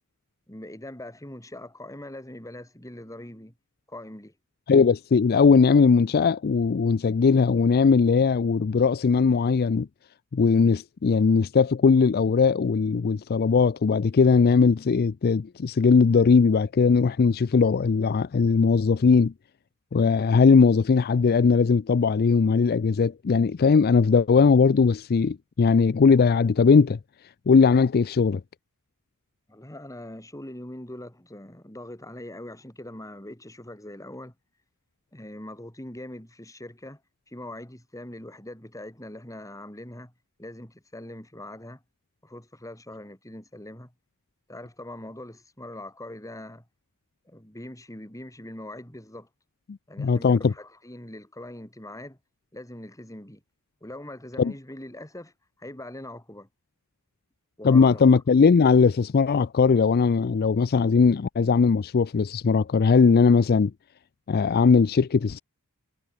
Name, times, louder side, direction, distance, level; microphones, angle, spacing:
voice 1, 0.5-3.5 3.9-4.3 29.5-34.3 35.1-37.0 37.3-40.1 40.4-41.8 42.2-43.9 44.5-46.7 47.3-49.3 49.9-52.2 52.5-53.4 53.8-55.3 55.6-56.5 57.6-58.0, left 1 dB, 15° left, 4.1 m, -42 dB
voice 2, 4.7-9.9 10.3-19.3 19.9-27.0 27.5-28.4 50.0-50.5 54.4-54.5 57.6-63.7 64.3-65.4, left 5 dB, 45° left, 0.4 m, -19 dB
head